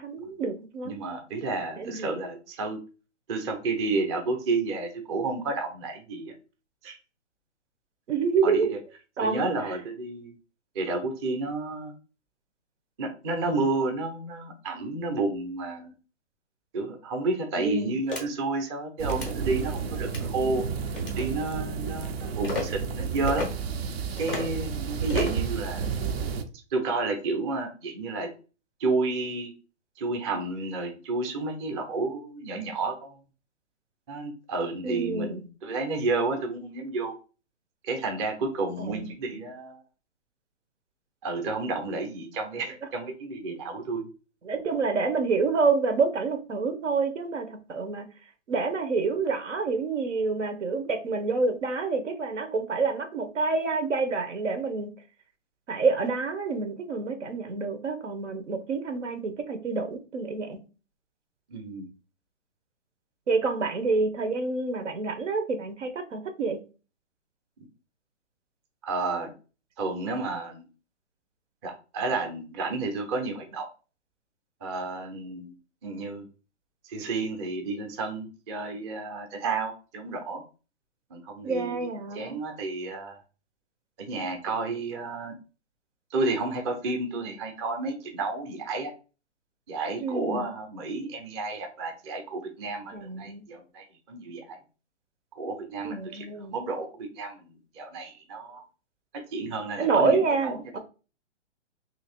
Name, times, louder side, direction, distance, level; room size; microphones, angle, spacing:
voice 1, 0.0-1.0 1.8-2.1 8.1-8.7 9.2-9.4 17.6-18.0 22.3-22.5 34.8-35.4 38.8-39.0 44.5-48.0 48.5-54.9 55.7-60.6 63.3-66.6 81.4-82.4 90.0-90.5 92.9-93.5 95.8-96.5 99.8-100.8, right 4 dB, 80° right, 1.1 m, -28 dB
voice 2, 0.8-2.8 3.3-6.3 6.8-7.0 8.4-8.8 9.2-10.3 10.7-11.9 13.0-15.9 16.7-20.7 21.2-23.5 24.2-25.9 26.7-28.3 28.8-29.5 30.0-33.2 34.1-37.2 37.8-39.8 41.2-44.1 61.5-61.9 68.8-69.3 69.8-70.6 71.6-73.7 74.6-75.5 75.8-76.3 76.9-80.4 81.1-83.2 84.0-85.4 86.1-88.9 89.7-94.6 95.4-98.6 99.1-100.8, right 3 dB, 25° right, 0.7 m, -31 dB
sound 1, 18.1-18.2 19.0-19.3 20.0-20.3 20.9-21.3 22.4-22.6 23.3-23.5 24.2-24.5 25.1-25.4, left 2 dB, ahead, 0.3 m, -32 dB
Howling winter storm ambient sounds, 19.0-26.4, right 6 dB, 60° right, 0.7 m, -31 dB
2.9 x 2.8 x 4.3 m
hypercardioid pair, 150°, 35 cm